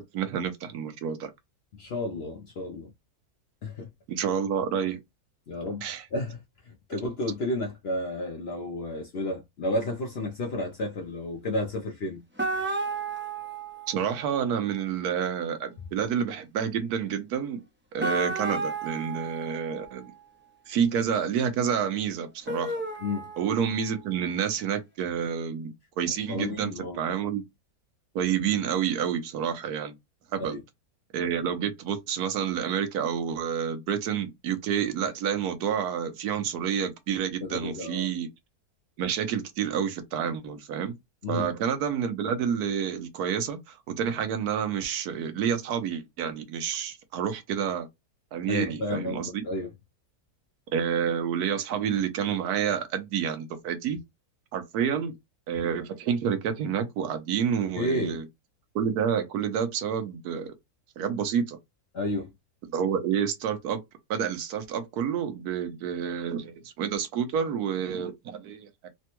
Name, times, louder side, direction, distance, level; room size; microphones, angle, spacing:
voice 1, 0.1-1.3 4.1-5.0 5.8-6.1 13.9-17.6 17.9-20.1 20.7-22.8 23.4-25.7 26.0-27.4 28.1-29.9 30.3-30.6 31.1-38.3 39.0-40.9 41.3-47.9 48.3-49.4 50.7-54.0 54.5-55.2 55.5-58.3 58.7-60.5 61.0-61.6 62.6-63.8 64.1-68.9, right 8 dB, 80° right, 1.2 m, -29 dB
voice 2, 1.8-2.9 3.6-3.9 5.5-5.9 6.1-6.4 6.7-12.2 23.0-23.2 26.3-27.0 30.4-30.6 37.4-38.1 41.2-41.5 48.5-49.7 57.7-58.2 61.9-62.3, left 1 dB, 55° left, 0.7 m, -31 dB
sound 1, 12.4-14.4 18.0-20.1 22.5-24.0, right 2 dB, 10° right, 0.6 m, -33 dB
3.3 x 2.2 x 2.9 m
omnidirectional pair, 1.6 m